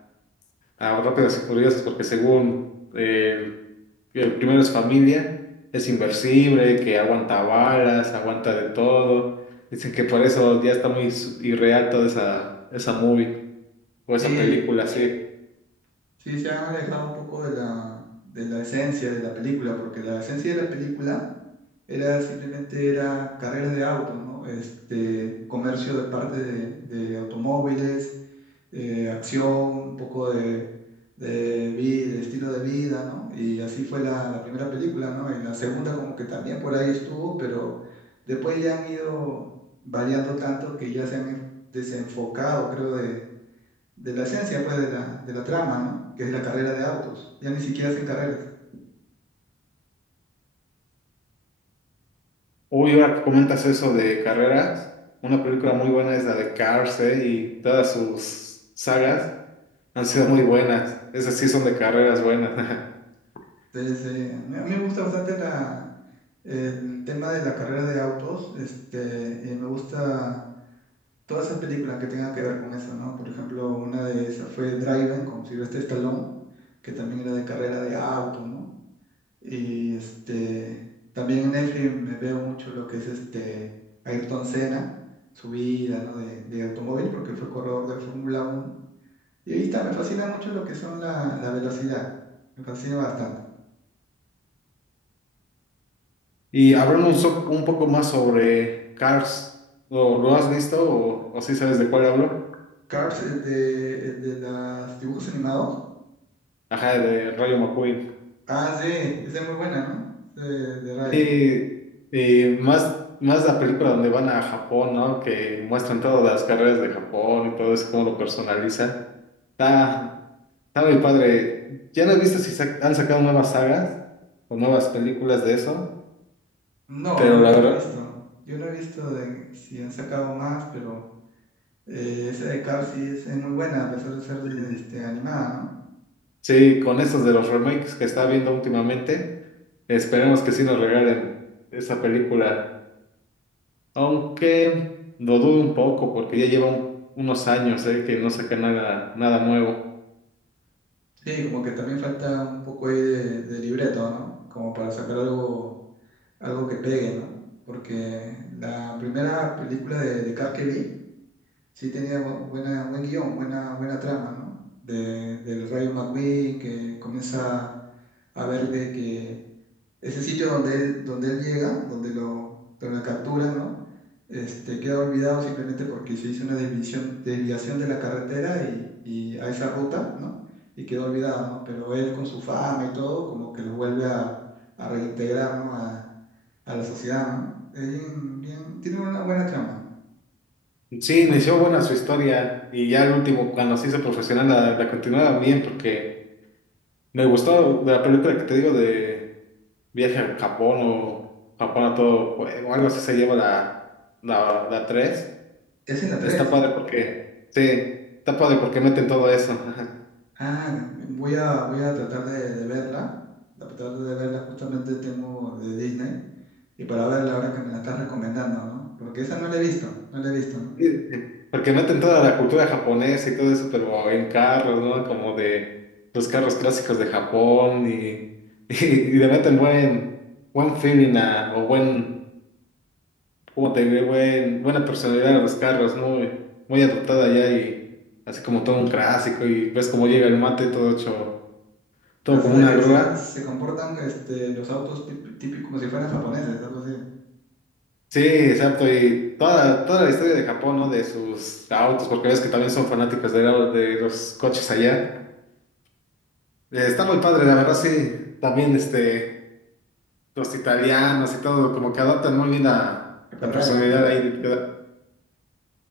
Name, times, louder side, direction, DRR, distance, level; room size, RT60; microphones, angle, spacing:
voice 1, 0.8-2.6 2.9-3.5 4.1-5.3 5.7-9.2 9.7-12.5 12.7-13.3 14.1-15.1 52.7-54.7 55.2-59.2 60.0-60.9 61.1-62.8 96.5-98.7 99.0-99.5 99.9-102.3 106.7-108.0 111.1-111.6 112.1-112.9 113.2-118.9 119.6-120.1 120.8-121.5 121.9-123.8 124.5-125.8 127.2-127.7 134.4-134.8 136.4-139.3 139.9-141.3 141.7-142.6 144.0-144.8 145.2-146.8 147.2-149.7 191.0-196.0 197.1-199.2 199.9-201.2 201.6-203.7 204.2-205.2 206.4-207.1 207.5-207.8 208.3-209.9 220.8-221.2 221.5-225.6 226.1-228.2 228.7-230.0 230.5-232.1 233.6-236.3 236.7-237.7 238.3-241.3 242.3-243.1 248.1-255.0 256.7-258.1 258.4-259.2 260.4-263.0 263.6-264.6, left 2 dB, 40° left, 5 dB, 0.3 m, -19 dB
voice 2, 14.2-14.6 16.2-21.2 21.9-28.1 28.7-30.6 31.2-38.0 38.3-39.5 39.8-41.4 41.7-43.2 44.0-48.4 63.7-65.8 66.4-70.4 71.3-76.2 76.8-78.6 79.4-80.8 81.1-83.7 84.0-84.8 85.4-88.7 89.5-92.1 92.6-93.3 102.9-105.7 108.5-110.0 110.4-111.3 126.9-128.1 128.5-129.4 129.7-131.0 131.9-135.7 151.2-155.7 156.4-157.3 157.7-160.8 161.8-164.5 164.8-167.7 168.3-169.4 170.0-172.5 172.8-173.7 174.3-180.3 180.9-184.3 184.8-186.0 186.7-189.8 205.9-206.4 210.4-213.1 213.6-216.1 216.8-220.7 242.3-243.1 243.5-247.0 263.4-263.8, right 1 dB, 45° right, -2 dB, 0.8 m, -27 dB
4.4 x 2.8 x 2.5 m, 0.85 s
head